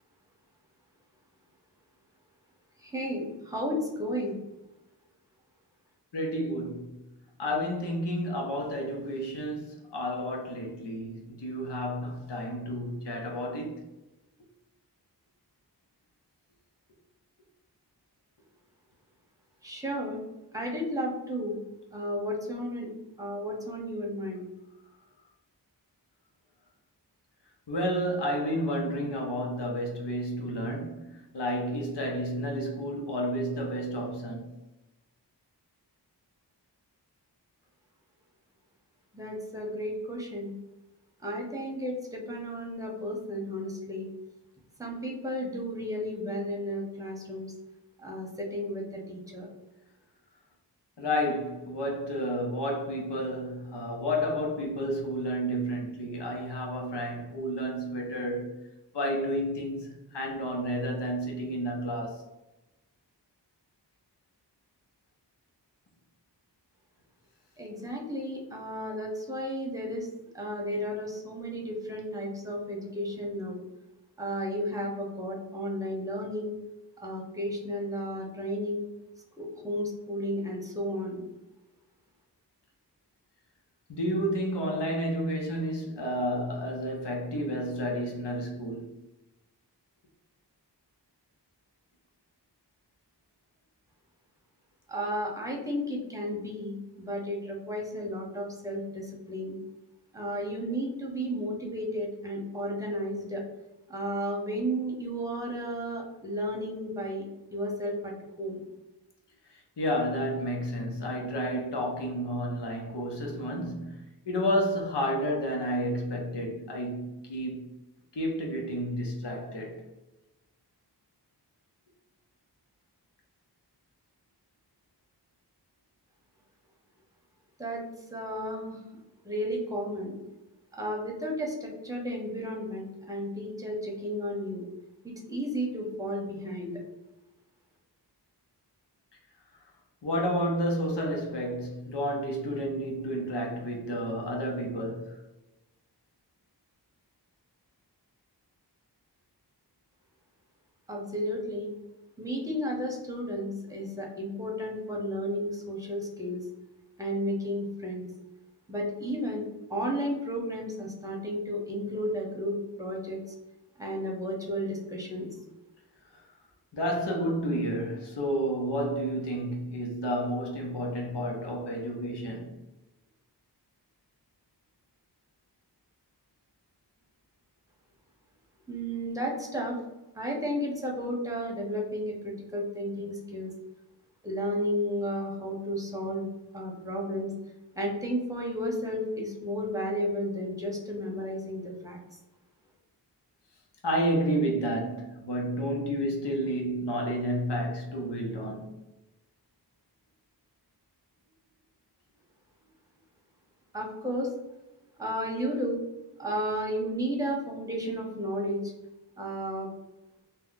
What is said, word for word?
Hey, how it's going? Pretty good. I've been thinking about the educations a lot lately. Do you have time to chat about it? Sure, I did love to. Uh, what's on uh, What's on your mind? Well, I've been wondering about the best ways to learn. Like, is traditional school always the best option? That's a great question. I think it's depend on the person, honestly. Some people do really well in uh, classrooms, uh, sitting with the teacher. Right. What uh, what people? Uh, what about people who learn differently? I have a friend who learns better by doing things hand-on rather than sitting in a class. Exactly. Uh, that's why there is uh, there are so many different types of education now. Uh, you have uh, got online learning, uh, occasional uh, training, school, homeschooling, and so on. Do you think online education is uh, as effective as traditional school? Uh, I think it can be, but it requires a lot of self discipline. Uh, you need to be motivated and organized uh, when you are uh, learning by yourself at home. Yeah, that makes sense. I tried talking online courses once. It was harder than I expected. I keep kept getting distracted. That's uh, really common. Uh, without a structured environment and teacher checking on you, it's easy to fall behind. What about the social aspects? Don't students need to interact with the other people? Absolutely. Meeting other students is uh, important for learning social skills and making friends. But even online programs are starting to include uh, group projects and uh, virtual discussions. That's a good to hear. So, what do you think is the most important part of education? Mm, that's tough. I think it's about uh, developing a critical thinking skills, learning uh, how to solve uh, problems, and think for yourself is more valuable than just memorizing the facts. I agree with that, but don't you still need knowledge and facts to build on? Of course, uh, you do. Uh, you need a foundation of knowledge, uh,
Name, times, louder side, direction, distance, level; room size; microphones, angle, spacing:
voice 1, 2.8-4.4 19.6-20.2 20.5-21.6 21.9-22.9 23.2-24.5 39.1-40.5 41.2-44.1 44.8-47.5 48.0-49.5 67.6-70.1 70.3-73.6 74.2-76.5 77.0-78.8 79.4-81.3 94.9-99.6 100.1-103.4 103.9-107.2 107.5-108.6 127.6-127.8 128.1-128.8 129.2-130.2 130.8-134.7 135.0-136.8 150.9-151.7 152.2-156.4 157.0-158.0 158.7-159.4 159.7-163.2 163.8-165.3 178.7-179.8 180.2-183.5 184.2-187.3 187.7-192.0 203.7-204.3 205.0-205.8 206.2-208.7 209.2-209.7, equal, 10° right, 0.9 m, -33 dB
voice 2, 6.1-7.0 7.4-13.8 27.7-34.5 51.0-58.5 58.9-62.2 83.9-88.9 109.8-117.7 118.1-119.8 140.0-145.2 166.1-166.2 166.7-172.5 193.8-198.7, equal, 80° left, 0.7 m, -31 dB
2.8 x 2.1 x 3.7 m
wide cardioid pair, 45°, 41 cm